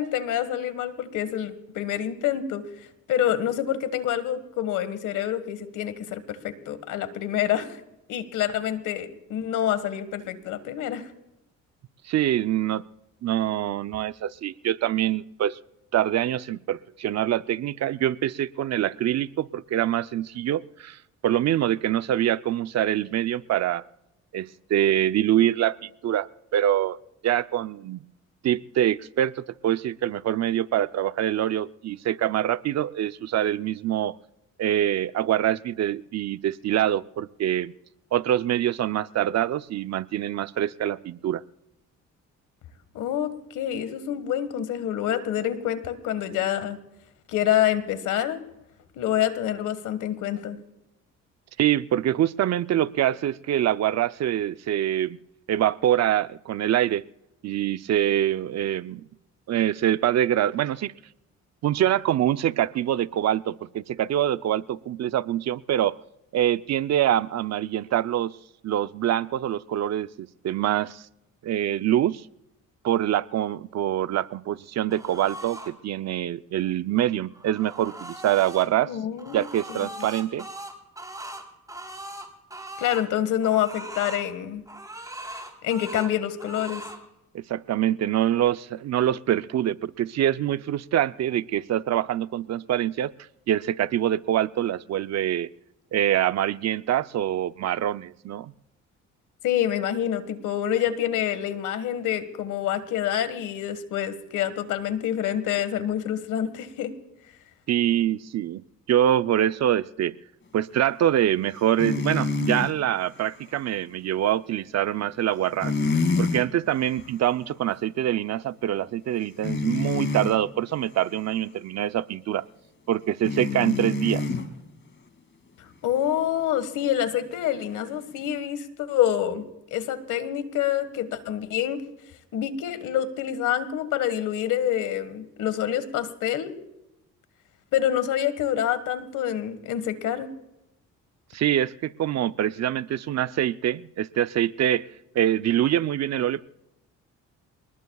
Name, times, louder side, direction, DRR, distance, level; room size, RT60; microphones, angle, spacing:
voice 1, 0.0-7.8 8.1-11.1 42.9-46.8 47.3-48.4 49.0-50.6 78.9-79.4 79.7-80.1 82.8-84.6 85.6-86.8 99.4-106.9 125.6-129.4 129.7-131.8 132.3-136.5 137.7-140.3, left 11 dB, 85° left, 12 dB, 1.7 m, -27 dB
voice 2, 12.1-12.8 13.2-15.6 15.9-21.0 21.2-23.8 24.3-26.3 26.5-27.0 27.2-28.0 28.4-34.1 34.6-37.7 38.1-41.4 51.6-55.2 55.5-57.0 57.4-59.0 59.5-60.9 61.6-66.0 66.3-68.4 68.6-71.0 71.4-72.2 72.8-78.9 79.3-80.5 87.3-93.1 93.5-95.5 95.9-98.5 107.7-108.6 108.9-110.1 110.5-115.7 116.2-122.4 122.9-124.2 141.3-144.9 145.1-146.4, right 11 dB, 60° right, 14 dB, 0.6 m, -25 dB
sound 1, 74.9-75.7 77.1-78.7 79.2-83.0 83.4-84.3 84.7-86.1 86.4-87.0, right 1 dB, 10° right, 3.7 m, -40 dB
sound 2, 111.8-112.7 115.6-116.5 116.9-117.1 119.4-120.4 123.2-124.5 127.6-127.7, left 3 dB, 40° left, 2.5 m, -26 dB
28.5 x 19.5 x 2.4 m, 0.88 s
cardioid pair, 90°, 30 cm